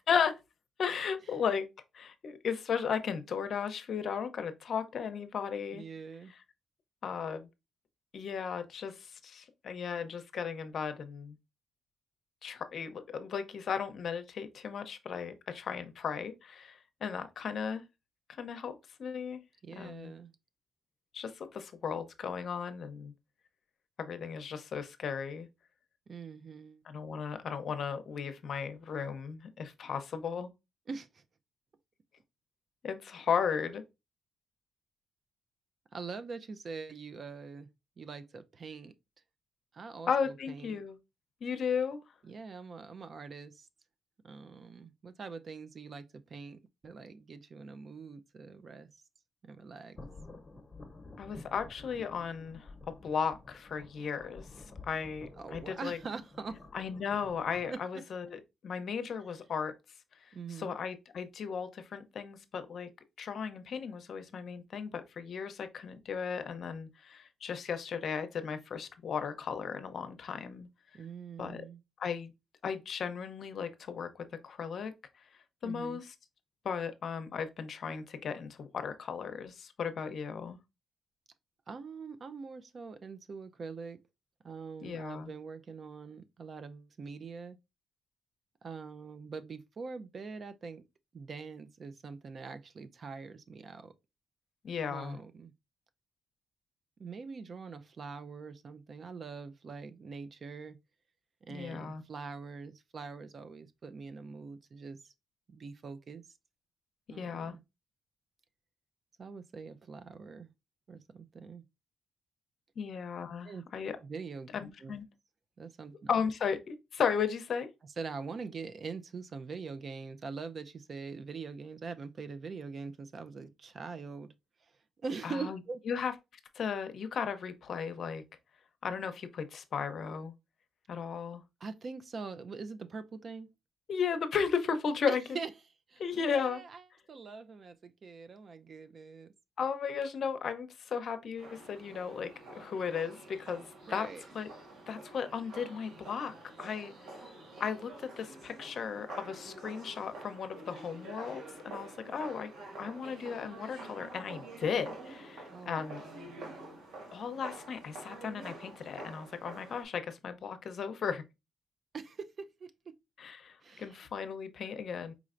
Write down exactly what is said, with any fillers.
Like, e especially I can DoorDash food, I don't gotta talk to anybody. Yeah. Uh, yeah, just yeah, just getting in bed and try l uh, like you said, I don't meditate too much, but I I try and pray, and that kinda kinda helps me, um, Yeah. just with this world going on and everything is just so scary. Mhm. I don't wanna I don't wanna leave my room if possible. It's hard. I love that you said you, uh, you like to paint. I Oh, also thank paint. you. You do? Yeah, I'm a I'm a artist. Um, what type of things do you like to paint to, like, get you in a mood to rest and relax? I was actually on a block for years. I Oh, I did, like wow. I know, I I was a my major was arts, so Mhm. I I do all different things, but, like, drawing and painting was always my main thing, but for years I couldn't do it, and then just yesterday I did my first watercolor in a long time. But Mm. I I genuinely like to work with acrylic the Mhm. most, but, um, I've been trying to get into watercolors. What about you? Um, I'm more so into acrylic. Um, I've Yeah. been working on a lot of mixed media. Um, but before bed, I think dance is something that actually tires me out. Yeah. Um, maybe drawing a flower or something. I love like nature and Yeah. flowers. Flowers always put me in a mood to just be focused. Yeah. Um, so I would say a flower or something. Yeah. And I video I'm games. trying That's something Oh, I'm sorry. Sorry, what'd you say? I said I wanna get into some video games. I love that you said video games. I haven't played a video game since I was a child. Oh, you have to you gotta replay, like I don't know if you played Spyro at all. I think so. W Is it the purple thing? Yeah, the pur the purple dragon. Yeah. Yeah, I used to love him as a kid. Oh my goodness. Oh my gosh, no, I'm so happy you said you know, like, who it is because that's Right. what that's what undid my block. I I looked at this picture of a screenshot from one of the home worlds, and I was like, "Oh, I I wanna do that in watercolor," and I did, Oh. and all last night, I sat down and I painted it, and I was like, "Oh my gosh, I guess my block is over. I can finally paint again."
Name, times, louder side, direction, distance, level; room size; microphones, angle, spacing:
voice 1, 0.1-0.4 0.8-1.7 1.9-5.9 7.0-7.5 8.1-11.4 12.4-17.8 18.3-18.7 19.0-19.4 19.7-20.1 21.1-23.1 24.0-25.5 26.8-30.5 32.8-33.8 40.1-41.0 41.4-42.0 51.2-52.7 53.0-54.4 54.8-56.0 56.7-59.7 60.5-62.9 63.2-70.7 71.4-71.6 72.0-72.3 72.6-74.9 75.6-76.1 76.6-80.6 84.8-85.3 94.6-95.2 101.5-102.0 107.1-107.6 112.8-114.0 114.5-115.1 116.1-117.7 125.2-125.6 125.9-126.1 126.5-128.2 128.8-130.3 130.9-131.4 133.9-135.2 136.0-136.6 139.6-144.1 144.3-144.5 144.9-146.9 147.6-152.5 152.8-156.0 157.1-161.2 163.2-165.1, left 6 dB, 60° left, 0.6 m, -35 dB
voice 2, 5.7-6.3 19.6-20.3 26.1-26.8 30.9-31.2 35.9-37.7 38.0-38.9 39.7-40.7 42.2-43.7 44.2-48.9 49.4-50.0 55.4-56.6 57.7-57.8 60.3-60.8 70.9-71.8 75.6-76.0 81.7-84.0 84.4-87.6 88.6-90.8 91.1-93.9 94.9-95.5 97.0-100.8 101.5-105.1 105.5-106.2 107.1-107.6 109.2-110.5 110.9-111.6 113.4-113.6 114.0-114.5 114.8-114.9 115.6-116.1 118.0-124.3 125.0-125.8 131.6-133.5 135.1-135.5 135.9-136.8 137.1-139.3 143.9-144.2 155.5-156.8 161.9-162.7 163.6-164.0, right 4 dB, 50° right, 0.5 m, -43 dB
sound 1, 49.9-57.7, left 2 dB, 25° left, 1.0 m, -51 dB
sound 2, 141.4-159.8, right 2 dB, 80° right, 1.5 m, -48 dB
4.8 x 3.2 x 2.5 m
cardioid pair, 80°, 0 cm